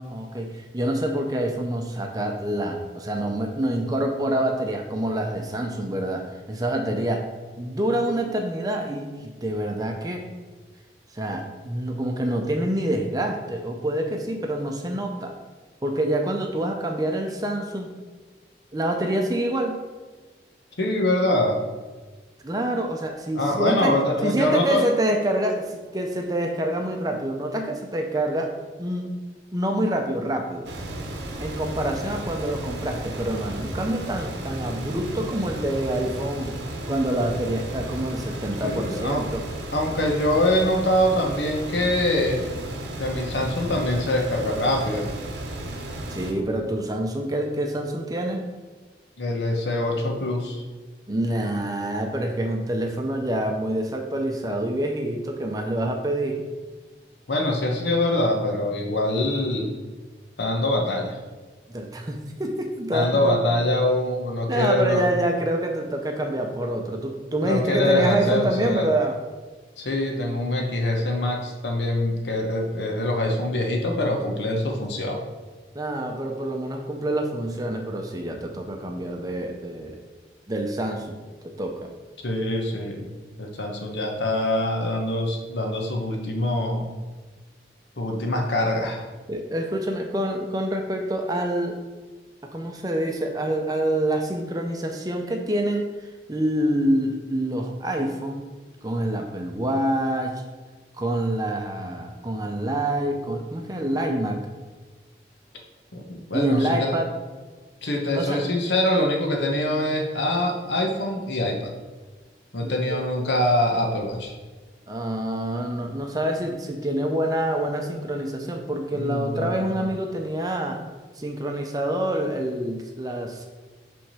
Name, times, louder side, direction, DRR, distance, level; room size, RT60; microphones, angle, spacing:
voice 1, 0.0-7.3 7.6-10.2 11.1-15.3 15.8-17.9 18.7-19.8 22.4-28.5 28.8-29.1 29.5-30.7 31.4-36.6 36.9-39.4 46.1-48.5 51.1-56.4 61.7-63.4 64.5-69.2 75.7-80.0 80.5-81.2 81.4-81.9 89.3-91.8 92.5-95.8 96.3-98.4 98.8-100.4 101.0-104.4 106.3-107.1 108.2-108.4 112.6-113.1 114.9-120.8 121.2-123.4, right 1 dB, 20° right, 3 dB, 0.6 m, -26 dB
voice 2, 20.8-21.6 23.3-24.9 38.6-39.2 39.7-42.4 43.0-45.1 49.2-50.6 57.3-59.7 60.4-61.2 62.9-65.1 67.4-68.9 69.8-75.2 82.2-83.1 83.4-86.8 88.0-89.0 105.9-107.0 107.8-111.7 112.5-114.3 118.9-119.9, left 1 dB, 80° left, 1 dB, 1.1 m, -24 dB
sound 1, 30.6-46.3, right 1 dB, 90° right, 0.9 m, -34 dB
5.8 x 3.5 x 5.6 m, 1.3 s
head